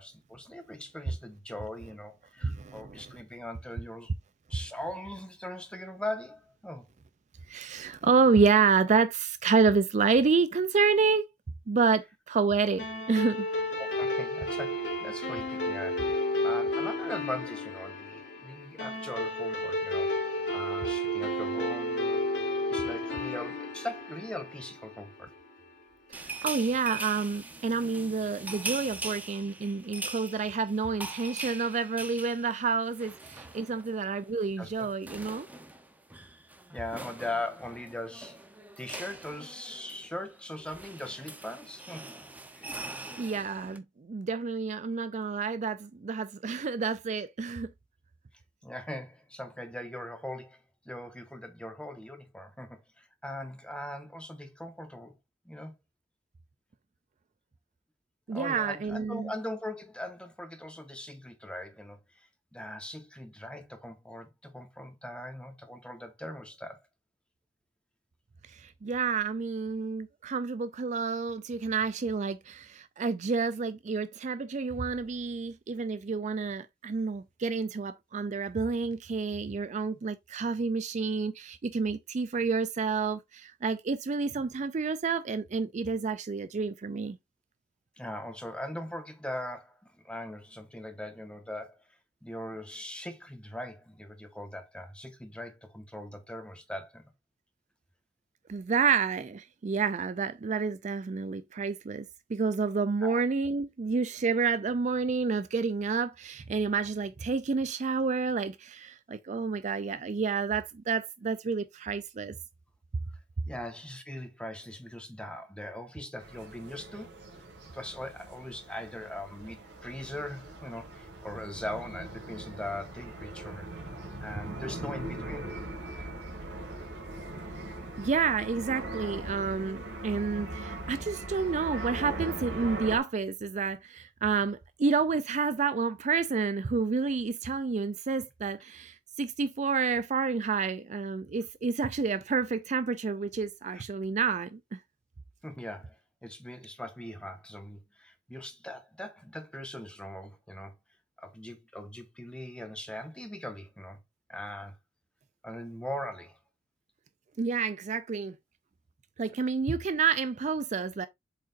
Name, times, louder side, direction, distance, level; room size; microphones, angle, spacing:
voice 1, 0.0-4.1 4.5-6.9 13.8-20.1 20.5-22.2 22.7-25.3 33.8-33.9 34.6-34.9 36.7-38.4 38.8-42.1 42.5-42.9 48.6-55.1 55.4-55.7 58.3-66.8 88.0-91.8 92.2-97.1 103.0-103.2 113.5-117.2 117.7-123.7 124.2-125.5 143.7-143.8 145.4-150.7 151.2-154.0 154.3-154.8 155.4-156.4, left 1 dB, 5° left, 1.4 m, -40 dB
voice 2, 2.4-2.8 7.5-11.2 11.7-13.5 26.1-35.5 42.7-42.8 43.2-47.7 58.3-59.3 68.5-87.2 98.5-112.3 128.0-144.8 157.4-158.3 159.2-161.1, right 5 dB, 40° right, 0.4 m, -29 dB
sound 1, 12.8-25.5, left 1 dB, 75° left, 3.0 m, -32 dB
sound 2, 26.1-34.0 34.3-34.5 34.7-43.8, right 2 dB, 10° right, 0.8 m, -42 dB
sound 3, 116.2-133.0, right 2 dB, 75° right, 2.9 m, -40 dB
7.6 x 5.1 x 2.5 m
head